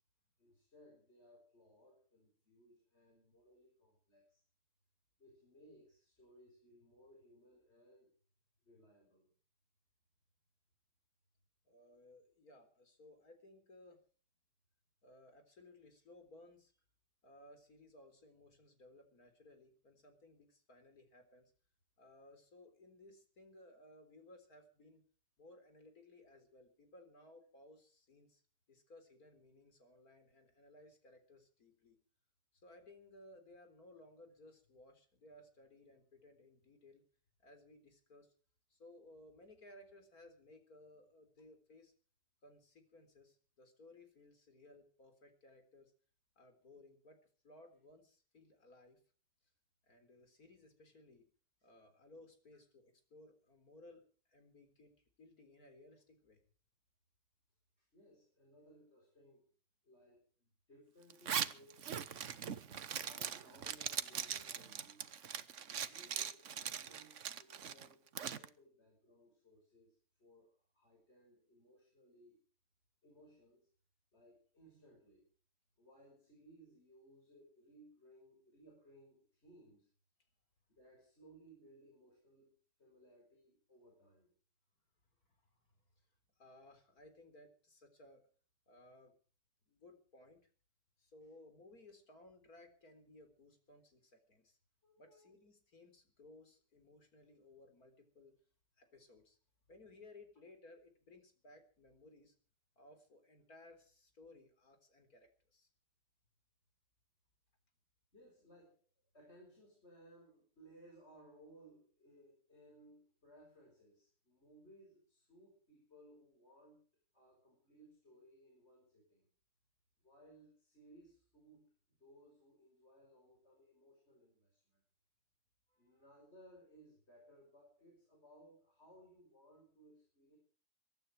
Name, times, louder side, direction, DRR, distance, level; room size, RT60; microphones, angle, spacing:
voice 1, 0.4-4.4 5.2-8.1 8.6-9.3 51.6-51.7 57.8-59.4 59.8-62.0 62.3-65.1 65.7-72.4 73.0-73.7 74.1-75.3 75.8-79.9 80.7-82.5 82.8-84.3 94.8-95.2 108.1-108.8 109.1-116.8 117.1-119.3 120.0-124.8 125.8-130.4, right 1 dB, 40° left, -1 dB, 6.3 m, -63 dB
voice 2, 11.6-14.0 15.0-16.7 17.2-21.5 22.0-25.0 25.4-28.4 28.7-32.0 32.6-37.0 37.4-38.3 38.7-41.9 42.4-45.9 46.4-49.0 49.8-51.3 51.6-54.9 55.2-56.4 86.4-88.3 88.7-89.1 89.7-90.4 91.0-94.6 95.0-98.4 98.8-99.4 99.7-102.3 102.8-105.7 125.7-125.8, left 2 dB, 65° left, 7 dB, 4.3 m, -61 dB
Zipper (clothing), 61.1-68.5, right 8 dB, 55° right, 1.2 m, -41 dB
23.0 x 12.5 x 4.7 m, 0.41 s
omnidirectional pair, 1.7 m